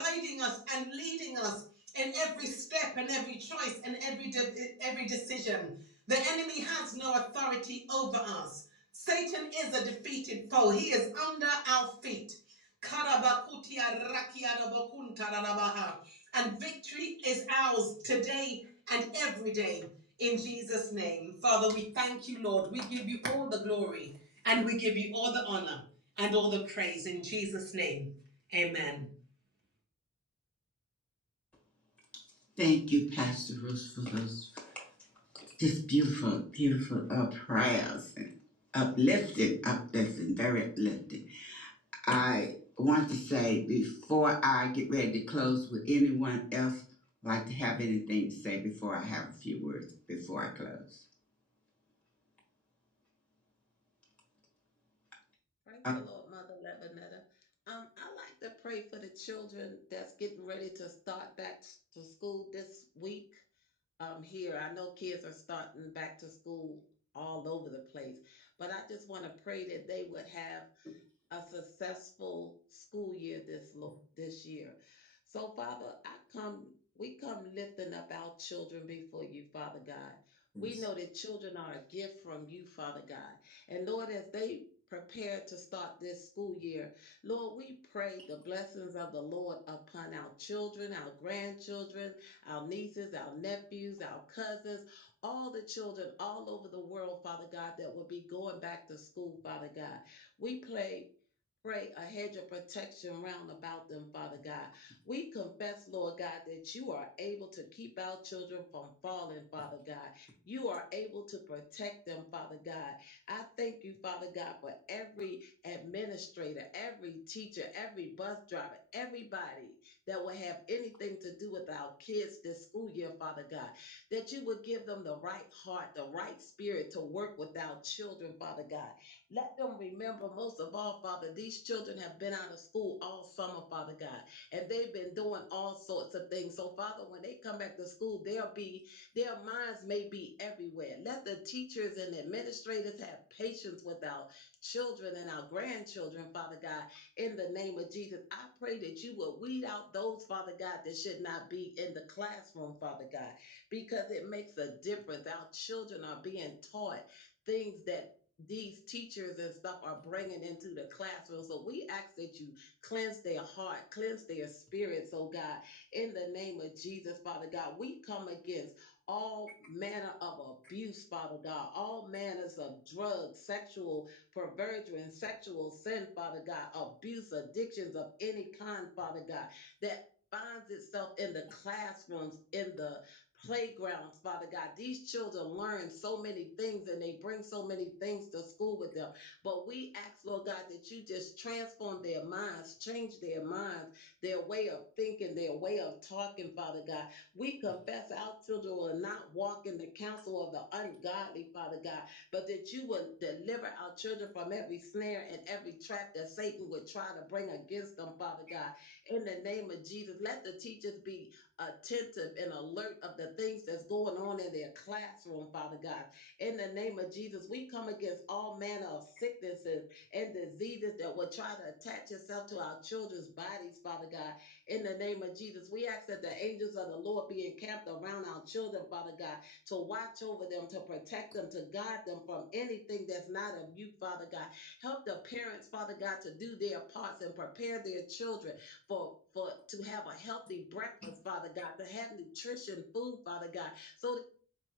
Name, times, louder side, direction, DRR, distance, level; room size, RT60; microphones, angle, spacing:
voice 1, 0.0-1.6 1.9-5.7 6.1-8.6 8.9-12.2 12.8-18.6 18.9-19.9 20.2-24.2 24.4-25.8 26.2-28.1 28.5-29.1, right 1 dB, 50° right, 0 dB, 1.3 m, -33 dB
voice 2, 32.6-34.8 35.6-38.1 38.7-41.7 42.0-42.5 42.8-46.8 47.2-49.8 50.1-51.0 55.8-55.9 80.5-80.6, left 1 dB, 5° left, -2 dB, 1.3 m, -31 dB
voice 3, 55.7-57.2 57.7-63.4 64.0-66.8 67.1-71.0 71.3-84.6 84.9-101.0 101.6-158.1 158.4-180.0 180.3-244.2, left 4 dB, 45° left, 4 dB, 0.4 m, -42 dB
4.5 x 3.1 x 2.9 m, 0.42 s
head